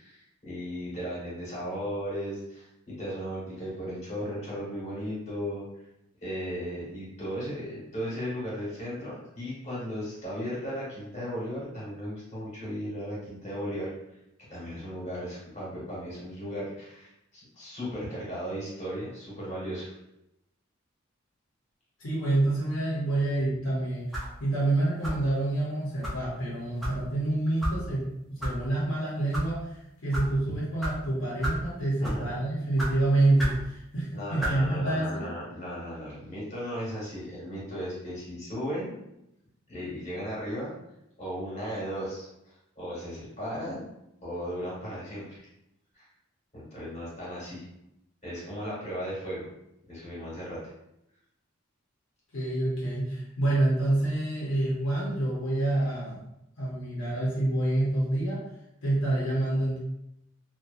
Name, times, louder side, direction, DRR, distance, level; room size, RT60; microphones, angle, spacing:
voice 1, 0.0-5.6 6.2-13.9 14.5-20.0 30.5-30.6 32.0-32.3 34.1-39.0 39.7-40.7 41.2-43.8 44.2-45.4 45.9-46.1 46.5-47.6 48.2-49.4 49.9-50.6, equal, 30° left, -7 dB, 1.1 m, -36 dB
voice 2, 22.0-24.1 24.4-35.2 52.3-56.2 56.6-58.4 58.8-59.8, right 2 dB, 65° left, -6 dB, 0.7 m, -27 dB
sound 1, 24.1-24.4 25.0-25.3 26.0-26.2 26.8-27.0 27.6-27.8 28.4-28.5 29.2-29.5 30.1-30.3 30.8-30.9 31.4-31.6 32.0-32.3 32.8-32.9 33.4-33.6 34.4-34.6, equal, ahead, 0.5 m, -31 dB
2.7 x 2.2 x 2.4 m, 0.84 s
head